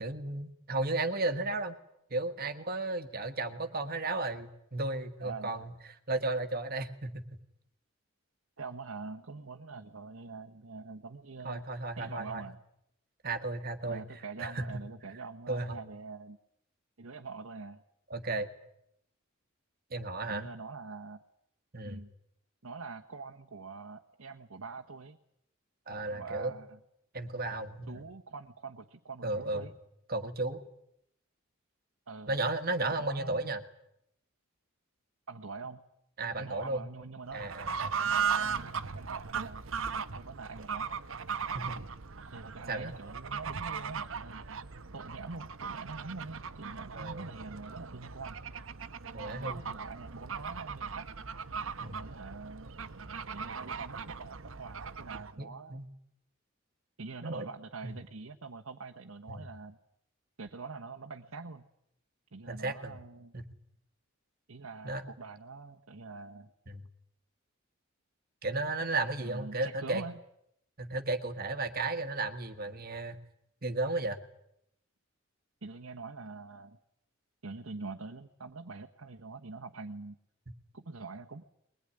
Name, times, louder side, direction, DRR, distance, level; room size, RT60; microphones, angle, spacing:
voice 1, 0.0-1.8 2.1-5.7 6.1-7.4 11.4-12.5 13.2-14.0 14.4-14.7 15.5-15.8 18.1-18.5 19.9-20.5 21.7-22.0 25.9-26.5 27.1-28.0 29.2-29.7 30.1-30.6 32.3-33.6 36.2-36.8 37.3-37.7 40.1-40.2 41.5-41.8 42.7-42.9 47.0-47.3 49.1-49.7 51.8-52.0 55.4-55.9 57.2-57.5 57.8-58.0 59.3-59.4 62.5-63.0 63.3-63.4 64.8-65.0 66.7-66.8 68.4-70.0 70.8-73.2 73.6-74.2, right 2 dB, 45° right, 8 dB, 1.6 m, -34 dB
voice 2, 5.2-5.5 8.6-12.6 13.9-16.4 17.0-17.8 20.3-21.2 21.8-22.1 22.6-25.2 26.0-26.8 27.9-29.7 32.1-32.3 33.0-33.5 35.3-35.8 36.4-37.5 37.8-39.6 40.1-40.9 42.3-44.5 44.9-48.4 49.0-51.1 51.8-52.7 53.3-55.8 57.0-59.8 60.4-61.7 62.3-63.3 64.5-66.5 69.2-70.2 75.6-76.8 77.4-80.2 80.7-81.4, right 4 dB, 90° right, 4 dB, 1.3 m, -44 dB
Fowl / Bird, 37.3-55.4, right 6 dB, 70° right, 1.0 m, -38 dB
22.0 x 20.5 x 9.9 m, 0.77 s
head